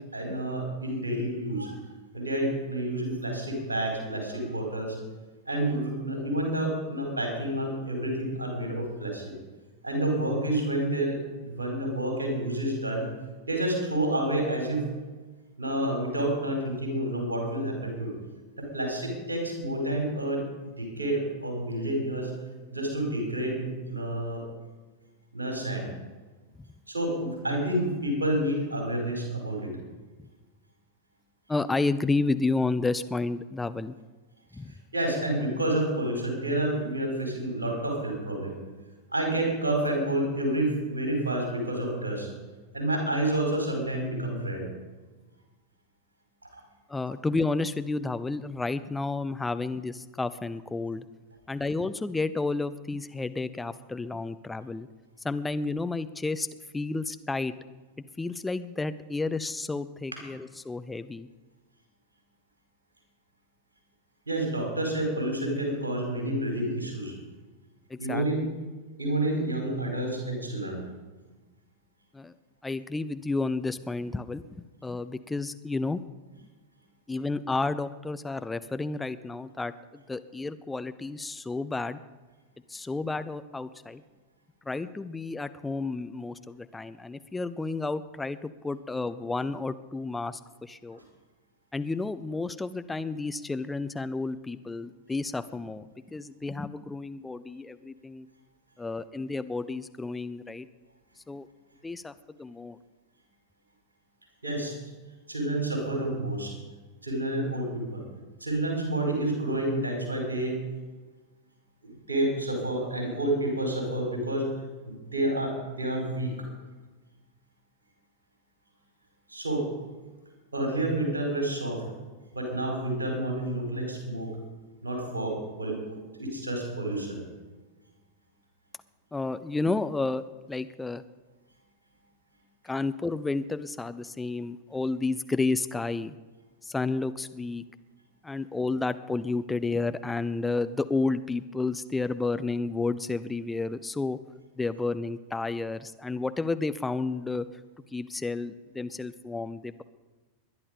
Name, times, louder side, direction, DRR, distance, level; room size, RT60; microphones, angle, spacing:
voice 1, 0.1-1.8 2.1-5.0 5.4-9.3 9.8-13.1 13.5-14.9 15.6-18.1 18.6-20.4 20.8-22.3 22.7-24.4 25.3-25.9 26.9-29.7 34.9-38.6 39.1-42.3 42.7-44.7 46.5-46.6 64.3-67.1 68.0-68.4 69.0-70.8 90.9-91.0 104.4-104.7 105.3-106.5 107.0-108.0 108.4-110.6 111.8-114.5 114.8-116.3 119.3-119.6 120.5-121.8 122.3-124.3 124.8-127.2, right 1 dB, 75° right, 2 dB, 4.7 m, -29 dB
voice 2, 31.5-33.9 34.5-34.7 46.9-51.0 51.5-54.9 55.2-56.5 56.7-57.5 58.2-61.3 67.9-68.2 72.1-72.3 72.6-74.4 74.8-76.0 77.1-82.0 82.7-84.0 84.7-91.0 91.7-98.3 98.8-100.7 101.3-101.5 101.8-102.8 129.1-130.2 130.5-131.0 132.6-136.2 136.6-137.6 138.2-144.2 144.6-147.5 147.9-149.8, left 3 dB, 10° left, 12 dB, 0.6 m, -31 dB
21.0 x 11.0 x 5.2 m, 1.3 s
figure-of-eight pair, 90°, 0 cm